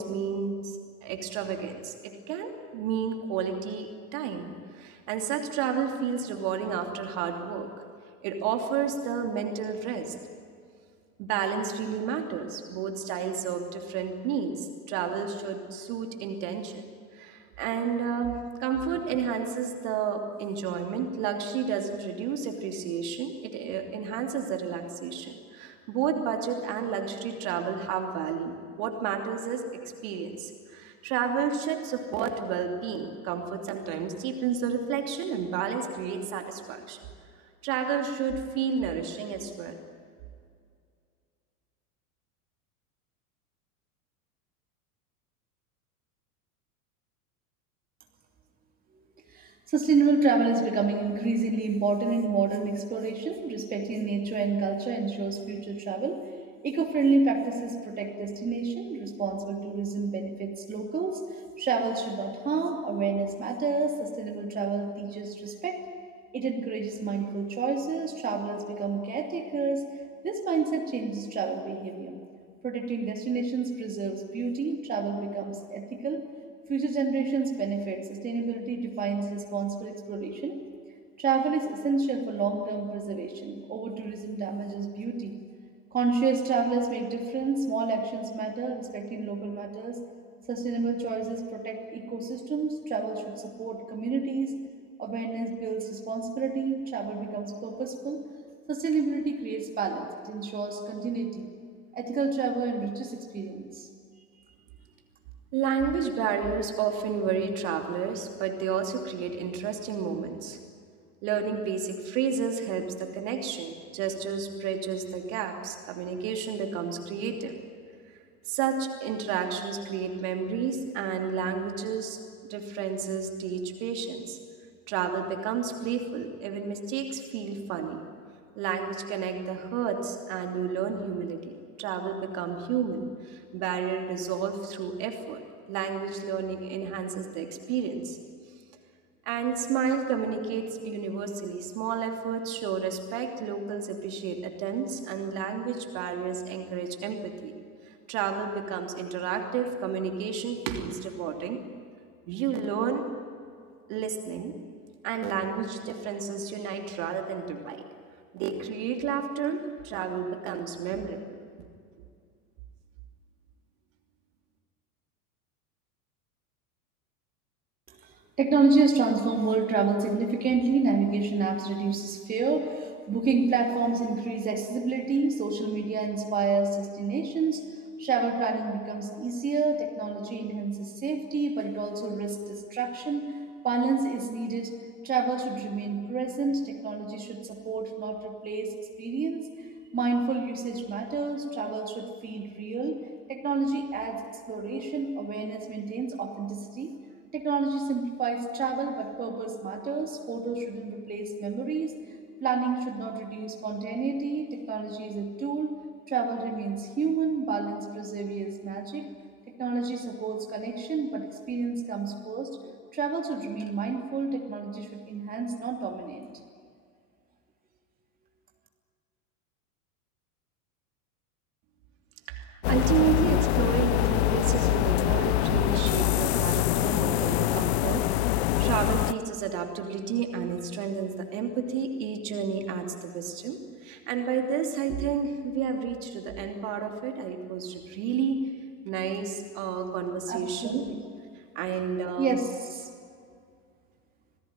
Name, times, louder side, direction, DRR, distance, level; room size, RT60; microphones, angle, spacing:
voice 1, 0.0-3.9 4.1-7.7 8.2-10.1 11.2-16.8 17.2-29.6 30.0-37.0 37.6-39.7 105.5-110.6 111.2-117.5 118.5-122.2 122.5-124.4 124.9-128.0 128.6-131.5 131.8-135.4 135.7-138.2 139.3-147.5 148.1-151.6 152.3-153.1 153.9-154.5 155.0-157.8 158.3-161.4 222.3-228.0 228.6-238.4 238.8-240.8 241.5-242.4, right 7 dB, 45° right, 4 dB, 3.0 m, -31 dB
voice 2, 49.3-56.2 56.6-61.2 61.6-65.8 66.3-69.8 70.2-72.2 72.6-76.2 76.7-80.6 81.2-85.3 85.9-90.0 90.5-94.5 95.0-98.2 98.7-101.5 101.9-103.9 167.9-168.1 168.4-177.6 178.0-183.3 183.6-184.7 185.0-189.5 189.9-193.0 193.3-194.2 194.5-196.9 197.3-202.2 202.4-205.7 206.1-209.1 209.6-216.3 240.3-241.0 242.2-242.9, right 4 dB, 20° right, 2 dB, 2.8 m, -29 dB
sound 1, 222.6-229.1, left 16 dB, 45° left, 0.7 m, -24 dB
27.0 x 19.0 x 9.2 m, 2.2 s
figure-of-eight pair, 90°, 46 cm